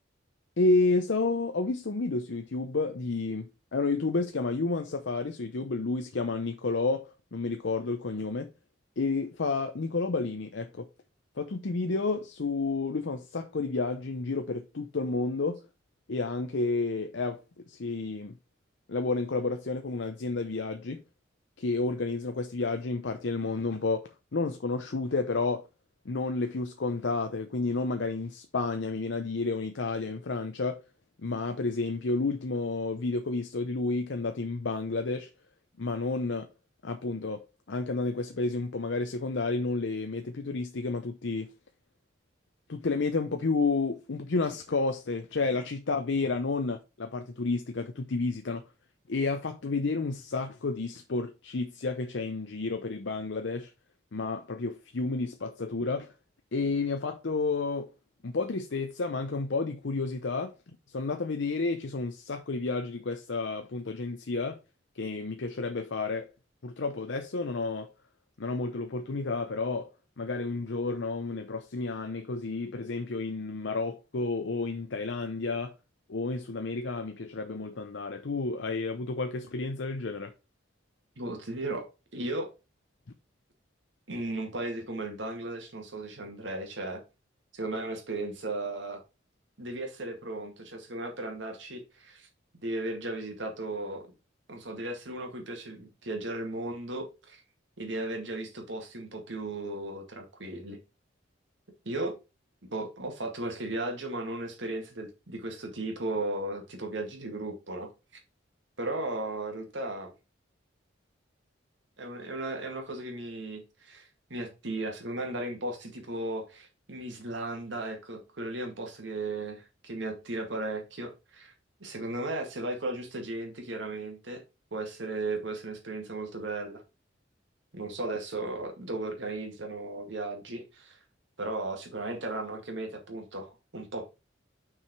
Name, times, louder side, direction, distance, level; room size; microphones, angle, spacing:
voice 1, 0.6-8.5 9.0-10.9 11.4-15.6 16.1-18.4 18.9-21.0 21.6-25.7 26.1-30.8 31.2-35.3 35.8-36.5 36.8-41.5 42.7-48.6 49.1-53.7 54.1-56.1 56.5-57.9 58.2-60.5 60.9-64.6 64.9-66.3 66.6-67.9 68.4-69.9 70.2-75.7 76.1-80.3, left 3 dB, 70° left, 0.7 m, -31 dB
voice 2, 81.2-82.5 84.1-87.0 87.5-89.0 89.6-92.3 92.6-94.1 94.5-97.4 97.8-100.8 101.9-102.2 102.7-107.9 108.8-110.1 112.0-121.5 121.8-124.4 124.7-126.8 127.7-131.0 131.4-134.0, right 2 dB, 70° right, 2.2 m, -36 dB
6.0 x 4.9 x 4.5 m
head